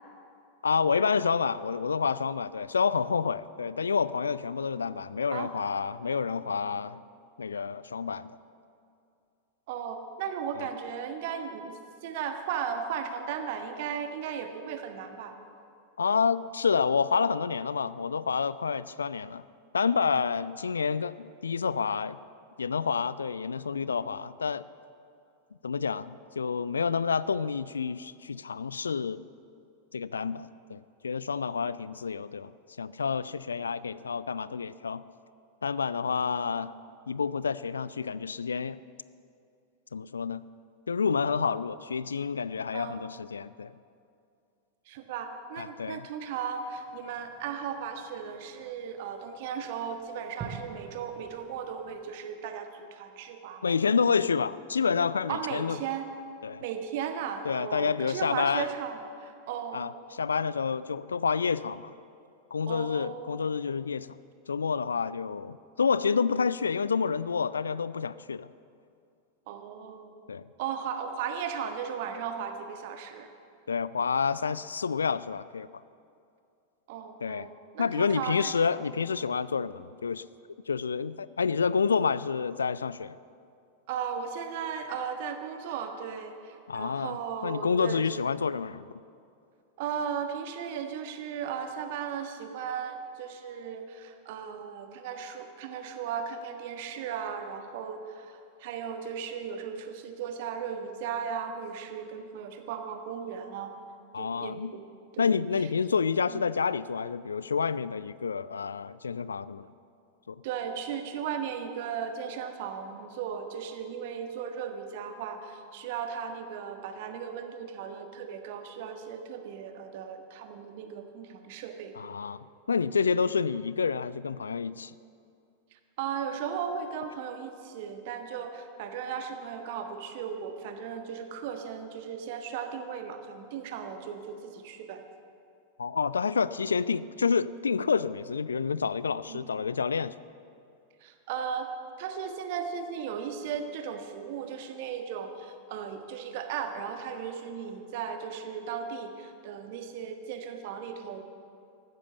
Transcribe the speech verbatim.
啊，我一般是双板，我我都滑双板，对，虽然我很后悔，对，但因为我朋友全部都是单板，没有人啊，滑，没有人滑那个双板的。哦，但是我对，感觉应该你现在换换成单板，应该应该也不会很难吧？啊，是的，我滑了很多年了嘛，我都滑了快七八年了。单板今年跟第一次滑也能滑，对，也能从绿道滑，但怎么讲就没有那么大动力去去尝试这个单板。对，觉得双板滑的挺自由，对吧？想跳悬悬崖也可以跳，干嘛都可以跳。单板的话，一步步再学上去，感觉时间怎么说呢？就入门很好入，学精感觉还要很多时嗯，间。对是吧？那啊，对。那通常你们爱好滑雪的是呃冬天的时候，基本上是每周每周末都会就是大家组团去滑吗？每天都会去吧，基本上快每啊，每天都。天对每天呐、对啊，大家哦，比如可是滑雪下班场啊，哦下班的时候就都滑夜场嘛，工作日工作日哦就是夜场，周末的话就周末其实都不太去，因为周末人多，大家都不想去的。哦对哦，滑滑夜场就是晚上滑几个小时。对，滑三四五个小时吧，可以滑。哦对，哦，那那比如你平通常那时你平时喜欢做什么呢？就是就是哎哎，你是在工作吗？还是在上学呃，我现在呃在工作，对，然啊？那你后对，工作之余喜欢做什么呢？呃，平时也就是呃下班了喜欢就是呃看看书看看书啊，看看电视啊，然后还有就是有时候出去做下热瑜伽呀，或者是跟朋友去逛逛公园啊，对，也啊，那你对。那你平时做瑜伽是在家里做，还是比如去外面的一个呃健身房什么做？对，去去外面一个健身房做，就是因为做热瑜伽的话，需要它那个把它那个温度调的特别高，需要一些特别呃的他们的那个空调的设备。啊，那你这些都是你一个人还是跟朋友一起？啊、有时候会跟朋友一起，但就反正要是朋友刚好不去，我反正就是课先就是先需要定位嘛，反正定上了就就自己去呗。哦哦，都还需要提前订，就是订课什么意思？就比如你们找了一个老师，找了一个教练是吧？呃，它是现在最近有一些这种服务，就是那种呃，就是一个 app，然后它允许你在就是当地的那些健身房里头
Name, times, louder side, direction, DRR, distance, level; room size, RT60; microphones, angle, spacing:
voice 1, 0.6-7.0 7.4-8.3 10.6-10.7 16.0-19.5 19.7-22.2 22.6-24.6 25.6-29.2 29.9-32.5 32.8-35.0 35.6-36.7 37.1-38.8 39.9-40.4 40.9-43.7 45.6-46.1 53.6-55.8 56.4-56.6 57.4-58.7 59.7-59.9 60.2-61.9 62.5-64.2 64.5-68.5 70.3-70.4 73.7-75.7 77.2-77.5 77.8-80.2 80.7-83.1 86.7-87.2 87.4-88.9 104.1-104.7 105.2-109.7 110.3-110.4 122.0-124.9 135.8-140.1, left 5 dB, 70° left, 18 dB, 0.4 m, -29 dB
voice 2, 9.7-11.7 12.0-15.3 36.5-36.7 42.7-43.0 44.9-53.8 55.3-56.1 56.6-59.9 62.7-63.2 69.5-70.2 70.6-73.3 76.9-78.8 83.9-88.0 89.8-103.7 104.1-104.8 105.1-105.7 106.3-106.4 110.4-121.9 125.7-135.0 139.2-139.4 141.0-141.7 142.0-151.2, right 7 dB, 50° right, 6 dB, 1.5 m, -36 dB
Fireworks, 46.7-52.1, right 6 dB, 25° right, 2.7 m, -48 dB
15.0 x 12.0 x 7.1 m, 2.4 s
figure-of-eight pair, 90°, 0 cm